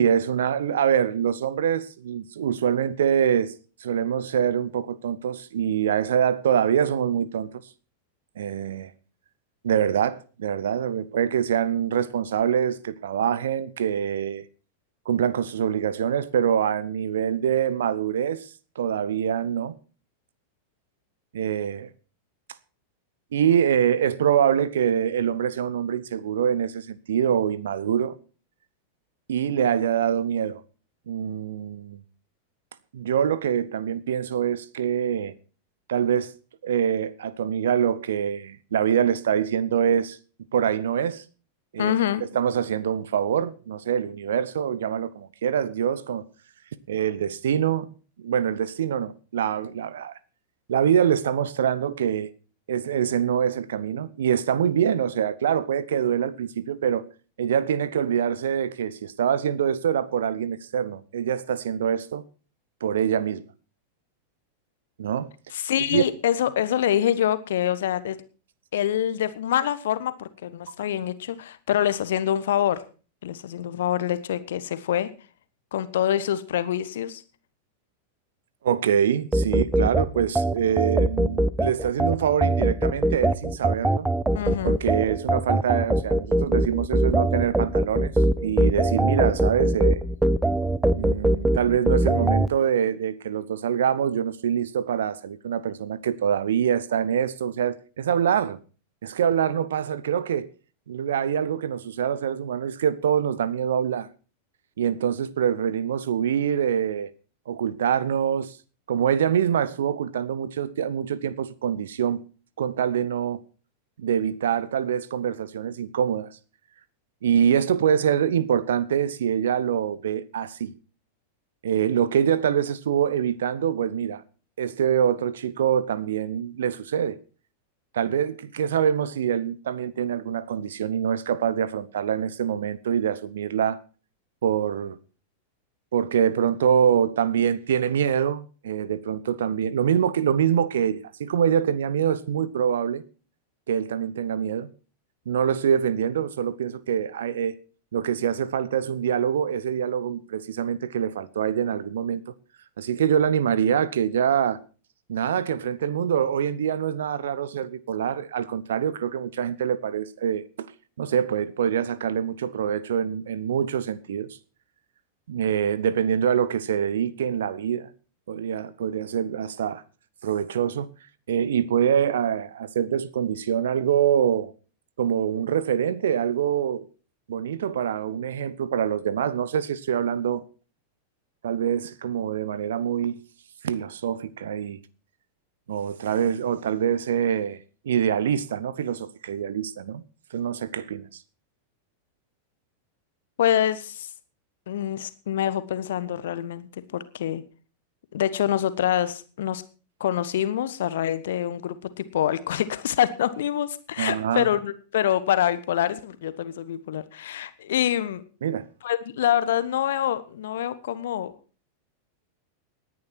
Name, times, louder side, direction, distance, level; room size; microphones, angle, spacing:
voice 1, 0.0-3.5 3.8-7.5 8.4-8.9 9.6-14.4 15.1-18.5 18.8-19.7 21.3-21.9 23.3-28.2 29.3-30.6 31.1-32.0 32.9-35.3 35.9-36.3 36.6-40.2 40.5-41.2 41.7-42.0 42.3-46.2 46.9-47.9 48.2-50.1 50.7-52.3 52.7-57.1 57.4-62.2 62.8-63.4 65.0-65.3 65.9-66.0 78.6-84.1 84.6-88.1 88.4-90.0 90.9-98.6 99.0-100.5 100.9-104.1 104.8-107.1 107.5-108.6 108.9-112.2 112.6-113.4 114.0-116.3 117.2-120.7 121.6-124.2 124.6-127.2 127.9-133.8 134.4-135.0 135.9-143.0 143.7-144.7 145.3-147.6 147.9-152.2 152.8-154.6 155.1-160.7 161.0-164.3 165.3-167.9 168.3-169.8 170.2-170.9 171.3-174.5 175.0-176.9 177.3-180.4 181.4-183.2 183.6-184.8 185.7-187.6 187.8-190.0 190.3-191.0 204.0-204.5 208.4-208.7, right 8 dB, 65° right, 0.9 m, -24 dB
voice 2, 41.8-42.2 65.5-68.2 68.7-72.8 73.2-75.1 75.7-77.2 84.3-84.8 193.4-194.1 194.7-196.7 196.9-197.4 198.1-199.6 200.0-208.2 208.8-211.3, left 11 dB, 60° left, 1.2 m, -25 dB
sound 1, 79.3-92.5, right 1 dB, 5° right, 0.8 m, -22 dB
18.5 x 10.0 x 4.5 m
figure-of-eight pair, 90°, 0 cm